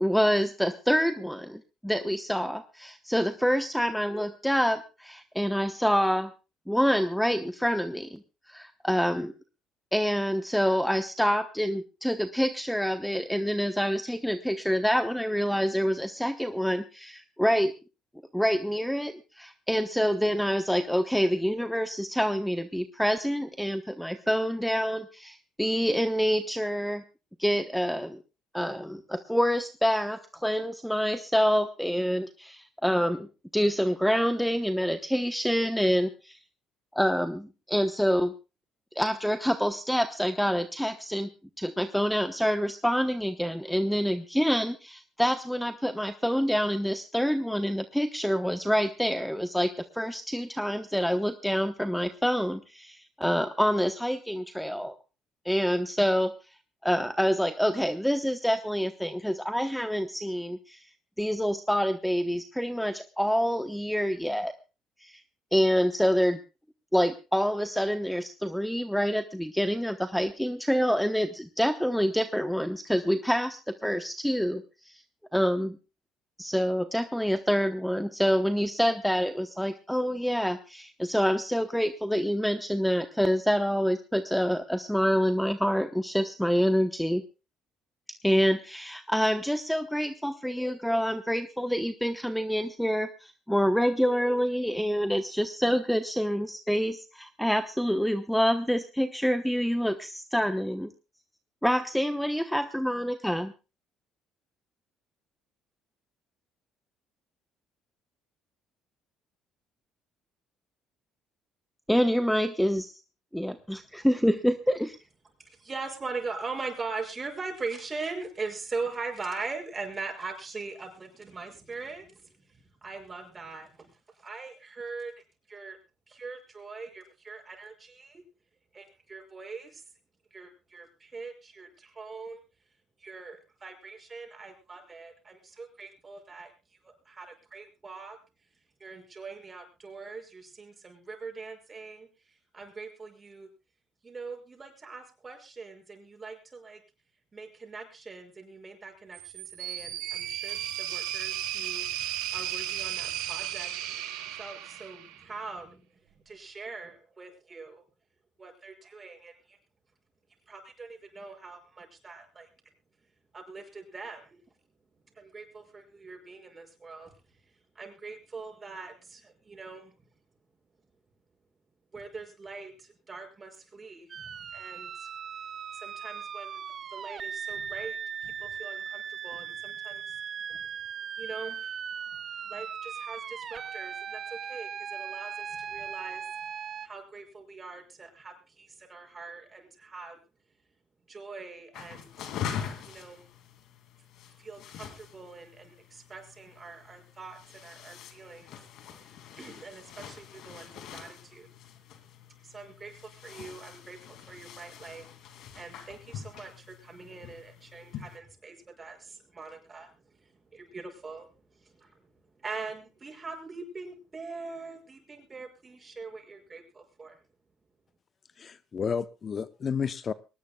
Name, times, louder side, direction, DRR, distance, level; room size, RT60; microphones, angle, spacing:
voice 1, 0.0-6.3 6.7-8.2 8.5-9.3 9.9-17.7 18.3-27.0 27.4-28.2 28.5-33.3 33.5-36.4 36.9-38.3 38.9-41.3 41.6-54.9 55.4-56.3 56.8-60.8 61.2-64.5 65.0-65.1 65.5-66.4 66.9-75.0 75.3-75.8 76.4-87.2 88.2-100.9 101.6-103.5 111.9-113.0 113.3-115.0, equal, ahead, 9 dB, 1.0 m, -27 dB
voice 2, 115.4-125.1 125.5-125.8 126.1-128.2 128.7-129.8 130.3-132.4 133.0-136.5 136.8-138.2 138.8-142.1 142.5-143.5 144.0-146.8 147.3-151.8 152.3-155.8 156.2-157.8 158.4-159.6 160.5-162.5 163.3-164.4 165.1-167.1 167.7-169.9 171.9-175.1 175.7-176.6 176.9-180.2 180.5-180.6 181.2-181.7 182.4-186.2 186.8-190.2 191.1-192.3 192.8-193.2 194.4-198.5 199.4-201.5 202.4-211.3 211.5-212.0 212.4-217.2, right 4 dB, 30° right, 4 dB, 6.5 m, -42 dB
sound 1, 149.1-155.3, right 12 dB, 90° right, 2.3 m, -34 dB
sound 2, 174.1-186.9, right 7 dB, 50° right, 0.9 m, -38 dB
sound 3, 191.7-208.2, left 8 dB, 70° left, 2.4 m, -43 dB
voice 3, 218.4-220.1, left 6 dB, 40° left, 13 dB, 0.7 m, -31 dB
22.0 x 18.5 x 2.3 m, 0.30 s
supercardioid pair, 75°, 0 cm